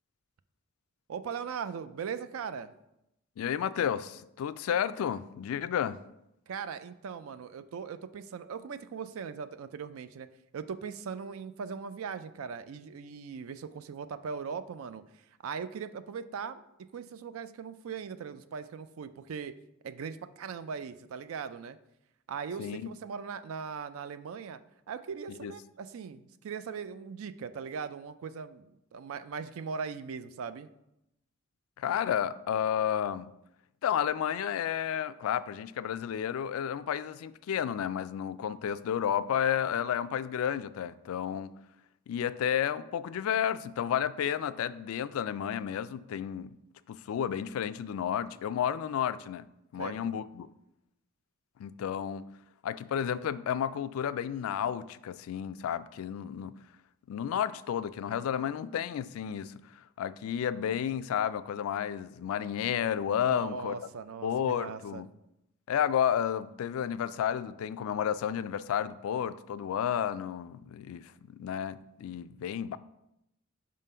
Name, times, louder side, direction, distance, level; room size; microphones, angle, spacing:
voice 1, 1.1-2.7 6.5-10.3 10.5-15.0 15.4-16.6 16.9-19.6 19.8-21.8 22.3-24.6 24.9-30.7 49.8-50.1 63.3-65.0, right 6 dB, 80° right, 0.4 m, -39 dB
voice 2, 3.4-6.0 22.6-22.9 25.3-25.5 31.8-33.3 33.8-41.5 42.1-46.5 46.9-49.4 49.7-50.5 51.6-52.3 52.6-56.6 57.1-63.7 64.2-65.1 65.7-72.8, left 9 dB, 80° left, 0.3 m, -31 dB
5.0 x 3.8 x 5.4 m
head